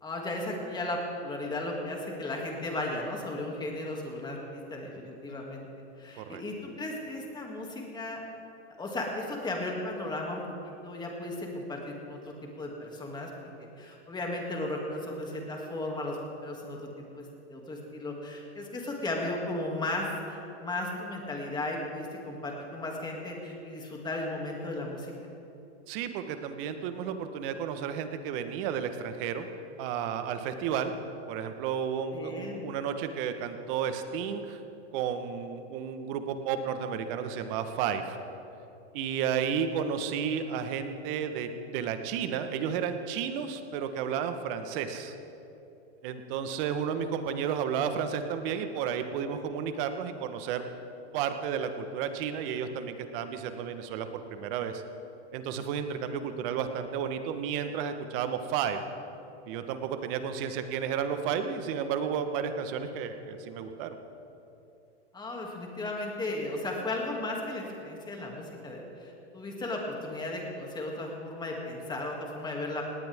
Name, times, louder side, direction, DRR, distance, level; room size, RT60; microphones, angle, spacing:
voice 1, 0.0-5.7 6.0-8.2 8.8-25.1 32.1-32.7 65.1-72.8, left 2 dB, 10° left, -1 dB, 2.6 m, -35 dB
voice 2, 25.9-29.5 29.8-30.9 31.3-34.6 34.9-38.2 38.9-45.1 46.0-50.6 51.1-54.8 55.3-58.8 59.5-64.0, right 7 dB, 50° right, 8 dB, 1.4 m, -32 dB
18.5 x 18.5 x 3.7 m, 2.9 s
supercardioid pair, 140°, 35 cm